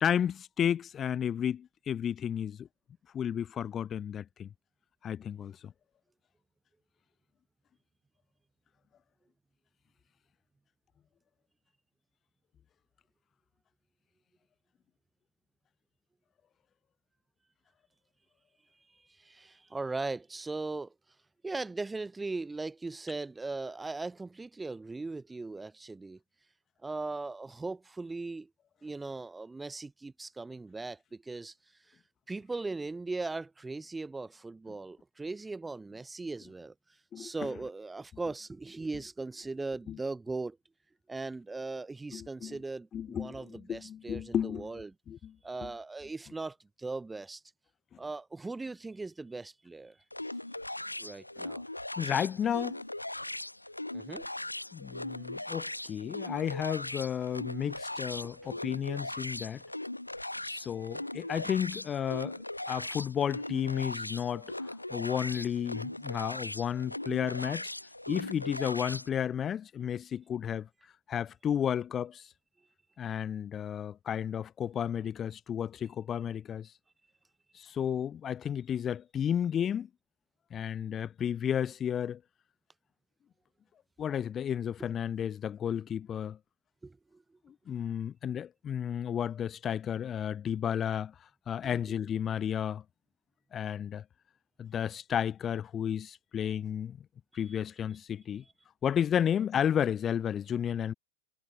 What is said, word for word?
Time takes and every everything is will be forgotten, that thing, I think also. All right. So, yeah, definitely, like you said, uh, I, I completely agree with you, actually. Uh, hopefully, you know, Messi keeps coming back because people in India are crazy about football, crazy about Messi as well. So, uh, of course, he is considered the GOAT, and uh, he's considered one of the best players in the world, uh, if not the best. Uh, who do you think is the best player right now? Right now, Mm-hmm. mm, okay, I have uh, mixed uh, opinions in that. So i I think uh, a football team is not only uh, one player match. If it is a one player match, Messi could have have two world cups and uh, kind of Copa Americas, two or three Copa Americas. So I think it is a team game. And uh, previous year, what I said, the Enzo Fernandez, the goalkeeper, mm, and mm, what the striker, uh, Dybala, uh, Angel Di Maria, and the striker who is playing previously on City. What is the name? Alvarez, Alvarez, Junior, and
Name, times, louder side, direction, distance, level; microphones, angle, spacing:
voice 1, 0.0-2.7 3.1-4.5 5.0-5.6 37.1-37.5 39.9-40.0 42.1-42.6 42.9-44.7 45.1-45.3 45.6-45.7 52.0-52.8 54.7-59.6 60.4-67.7 68.1-70.7 71.1-72.3 73.0-76.7 77.5-79.9 80.5-82.2 84.0-86.4 87.5-91.1 91.5-92.8 93.5-94.0 94.6-97.1 97.3-98.4 98.8-100.9, left 9 dB, 25° left, 0.8 m, -32 dB
voice 2, 18.9-20.9 21.4-26.2 26.8-28.5 28.8-31.5 31.9-32.0 32.3-36.7 37.2-40.6 41.1-44.9 45.4-47.4 48.0-50.0 51.0-51.6 53.9-54.3 58.2-58.3 86.8-87.0 91.6-91.8 97.3-97.6, right 3 dB, 10° right, 0.5 m, -39 dB
sound 1, 50.1-69.1, left 1 dB, 85° left, 1.0 m, -39 dB
figure-of-eight pair, 90°, 0 cm